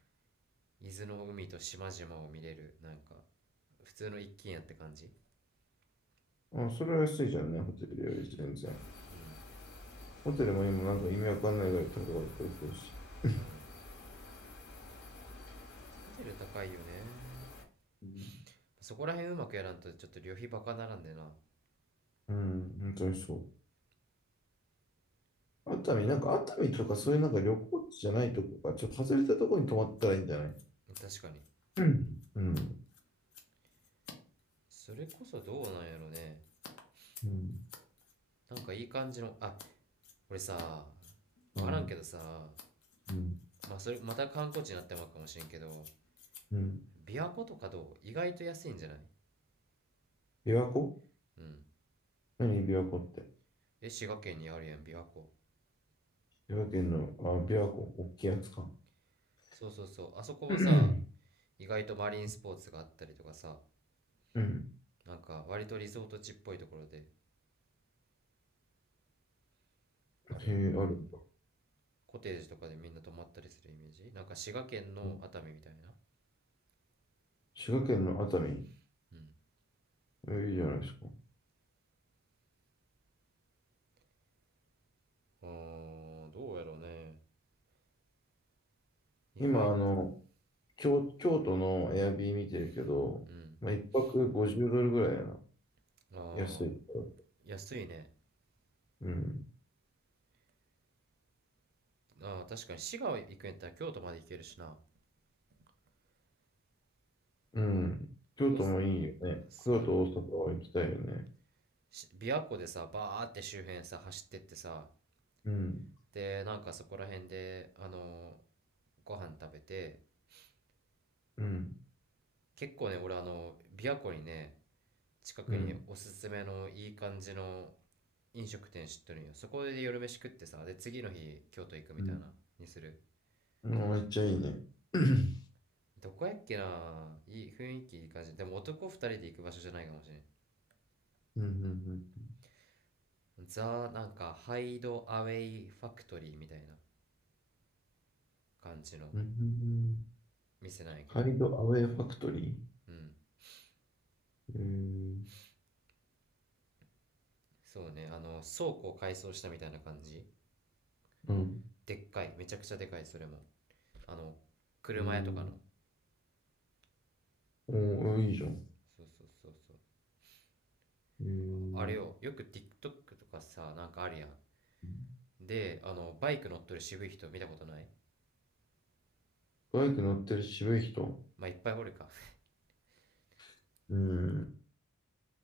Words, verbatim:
伊豆の海と島々を見れる、なんか普通の一軒家って感じ。あ、それは安いじゃんね、ホテルより全然。ホテルも今なんか意味わかんないぐらい高かったりするし。ホテル高いよね。うん、そこら辺うまくやらんとちょっと旅費バカならんでな。うん、本当にそう。熱海、なんか熱海とかそういうなんか旅行地じゃないとこか、ちょっと外れたところに泊まったらいいんじゃない？確かに。うん。うん。それこそどうなんやろね。うん。なんかいい感じの、あ、これさ、わからんけどさ、うん。まあそれまた観光地になってもらうかもしれんけど、うん。琵琶湖とかどう？意外と安いんじゃない？琵琶湖？うん。何琵琶湖って？え、滋賀県にあるやん、琵琶湖。滋賀県の、あ、琵琶湖、大きいやつか。そうそうそう。あそこはさ、意外とマリンスポーツがあったりとかさ、うん。なんか割とリゾート地っぽいところで。へえ、あるんだ。コテージとかでみんな泊まったりするイメージ？なんか滋賀県の熱海みたいな。滋賀県の熱海？うん。え、いいじゃないですか。うーん、どうやろうね。意今、あ外、の、京、京都のエアビー見てるけど、うん。まあ、一泊ごじゅうドルぐらいやな。安ああ、いから。安いね。うん。ああ、確かに滋賀行くんやったら京都まで行けるしな。うん。京大都もいいよね。京都、大阪は行きたいよね。し琵琶湖でさ、バーって周辺さ、走ってってさ、うん。で、なんかそこら辺で、あのご飯食べて、うん。結構ね、俺あの、琵琶湖にね、近くにうん。おすすめのいい感じの飲食店知っとるんよ。そこで夜飯食ってさ、で、次の日、京都行くみたいな、にする。うん。めっちゃいいね。どこやっけな。いい雰囲気いい感じ。でも男二人で行く場所じゃないかもしれん。うん。うん。ザ・なんかハイドアウェイファクトリーみたいな感じのうん。うん。店なんやけど。ハイドアウェイファクトリうん。ー。えー、そうね、あの倉庫を改装したみたいな感じ。うん。でっかい、めちゃくちゃでかい、それも。あの、う車屋とかの。ん。おー、いいじゃん。そうそうそうそう。えあれー、よ、よく TikTok とかさ、なんかあるやん。で、あの、バイク乗っとる渋い人見たことない？バイク乗ってる渋い人。まあ、いっぱいおるか。うん。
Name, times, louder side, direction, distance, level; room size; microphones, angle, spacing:
voice 1, 0.8-3.2 3.8-5.1 9.1-9.4 13.3-13.6 16.1-17.5 18.2-21.3 31.0-31.4 34.7-36.4 37.0-37.2 38.5-39.7 40.3-41.1 41.6-42.5 43.6-45.9 47.0-49.1 51.4-51.6 53.8-55.3 59.5-60.9 61.6-63.6 65.1-67.0 70.3-70.6 72.1-75.9 79.1-79.3 85.4-87.2 89.4-89.7 93.3-93.6 96.1-96.7 97.4-98.1 102.2-104.8 108.5-108.6 109.5-109.9 111.9-114.9 116.1-118.4 119.1-120.0 120.3-120.5 122.6-124.5 125.2-127.7 128.3-132.3 132.6-132.9 136.0-140.2 142.5-142.7 143.4-146.8 148.6-149.2 150.6-151.3 152.9-153.1 153.4-153.7 155.3-155.5 157.7-160.2 161.9-163.4 164.1-164.3 164.8-165.6 169.0-169.1 169.4-169.5 170.2-170.4 171.5-172.3 172.8-174.3 175.4-177.9 181.4-182.3, right 4 dB, 45° right, 0.4 m, -43 dB
voice 2, 6.5-8.8 10.2-12.9 13.2-13.4 18.0-18.3 22.3-23.4 25.7-30.6 31.8-32.7 37.2-37.6 41.6-41.8 43.1-43.4 46.5-46.8 50.5-50.9 52.4-53.1 56.5-58.7 60.5-60.9 64.3-64.6 70.4-71.0 75.0-75.1 77.6-78.7 80.3-81.1 89.4-90.1 90.8-93.2 93.6-95.4 96.3-97.1 99.0-99.4 107.5-108.1 108.4-111.2 115.4-115.8 121.4-121.7 125.5-125.8 132.0-132.2 133.6-134.6 134.9-135.4 141.4-142.0 149.1-150.0 151.1-152.6 154.5-155.3 161.3-161.6 165.0-165.5 167.7-168.6 171.2-171.9 174.8-175.1 179.7-181.2 183.4-183.5 183.9-184.4, equal, 20° left, 0.4 m, -32 dB
sound 1, 8.6-17.6, left 2 dB, 50° left, 0.9 m, -50 dB
Scissors, 29.9-30.1 30.3-38.6 39.0-39.7 40.0-40.7 40.9-47.7, left 5 dB, 85° left, 0.7 m, -54 dB
3.3 x 3.0 x 3.6 m
head